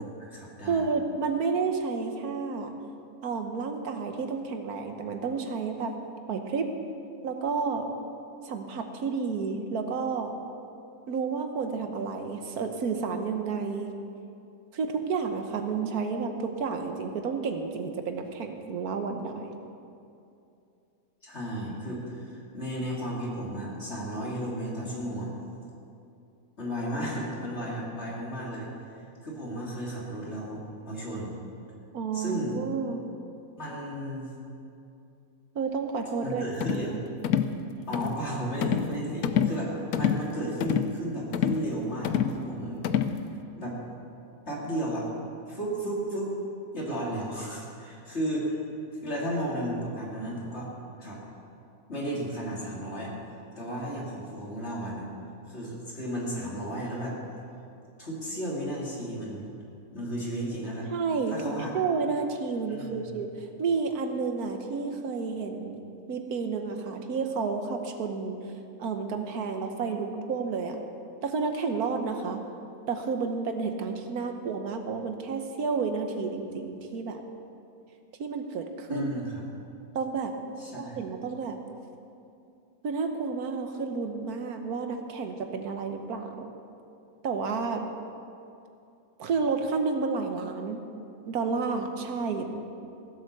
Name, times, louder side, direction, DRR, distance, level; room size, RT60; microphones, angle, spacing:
voice 1, 0.0-0.8 21.2-25.3 26.6-28.7 29.2-31.3 32.1-32.5 33.6-34.3 36.2-37.0 37.9-42.9 43.5-43.8 44.5-45.1 45.5-46.4 46.7-48.6 49.0-50.7 51.0-51.2 51.9-55.1 55.5-57.2 58.0-59.5 59.9-60.9 61.3-61.7 62.7-63.1 78.9-79.4 80.6-81.0, right 1 dB, 45° left, -5 dB, 3.1 m, -34 dB
voice 2, 0.6-2.7 3.2-6.0 6.3-6.7 7.2-7.9 8.4-10.3 11.1-13.9 14.7-19.5 31.9-33.0 35.5-37.0 60.9-65.8 66.1-68.4 68.8-70.8 71.2-72.4 72.9-77.2 78.2-79.1 79.9-80.3 80.8-81.6 82.8-86.5 87.2-87.8 89.2-90.8 91.3-92.5, right 5 dB, 90° right, 5 dB, 1.5 m, -31 dB
sound 1, 36.6-36.9 37.2-37.5 37.9-38.2 38.6-38.9 39.2-39.6 39.9-40.2 40.6-40.9 41.3-41.7 42.0-42.4 42.8-43.2, left 9 dB, 85° left, 1.2 m, -26 dB
16.0 x 8.0 x 6.8 m, 2.6 s
omnidirectional pair, 1.5 m